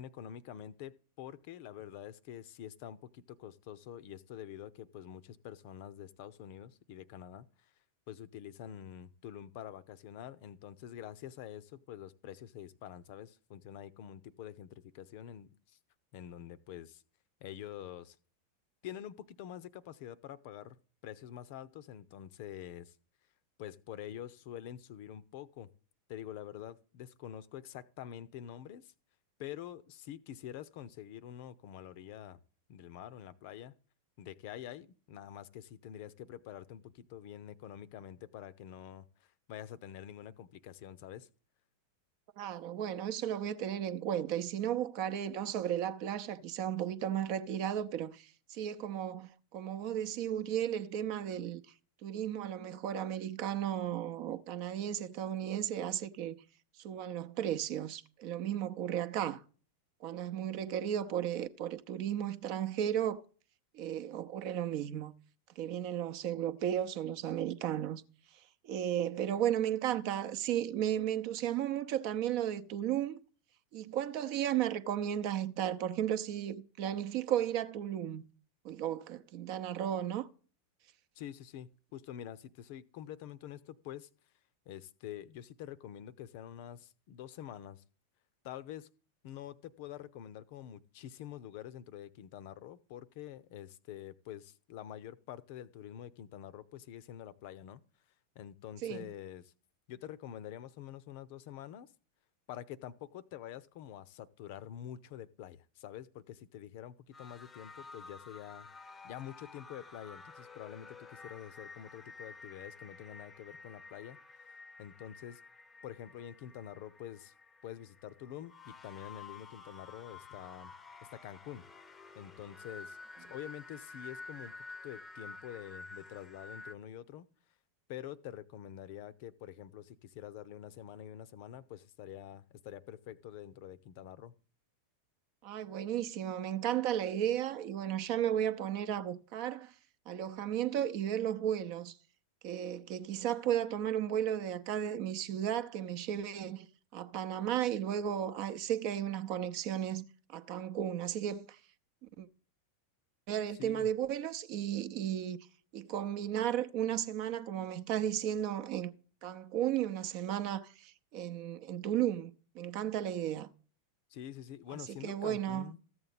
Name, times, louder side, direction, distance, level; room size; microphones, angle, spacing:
voice 1, 0.0-7.7 8.1-15.5 16.1-17.0 17.4-18.2 18.8-20.8 21.0-23.0 23.6-25.7 26.1-28.9 29.4-32.4 32.7-33.7 34.2-41.3 81.2-84.1 84.7-87.8 88.4-88.9 89.2-97.8 98.3-99.5 99.9-101.9 102.5-108.7 109.0-114.2 114.8-115.4 115.8-117.3 117.6-120.7 121.1-121.6 122.1-124.5 124.8-127.3 127.9-134.3 153.6-153.9 164.1-165.8, left 11 dB, 50° left, 0.6 m, -47 dB
voice 2, 42.4-51.6 52.0-56.4 56.8-59.4 60.0-63.2 63.7-65.1 65.6-68.0 68.6-73.2 73.7-78.2 78.6-80.3 98.8-99.0 135.4-139.7 140.1-142.0 142.4-146.7 146.9-150.0 150.3-151.6 152.2-152.3 153.3-155.4 155.7-158.9 159.2-163.5 164.7-165.7, right 10 dB, 45° right, 0.7 m, -34 dB
sound 1, 107.1-126.8, left 3 dB, 15° left, 0.7 m, -51 dB
14.0 x 7.8 x 4.1 m
figure-of-eight pair, 90°, 0 cm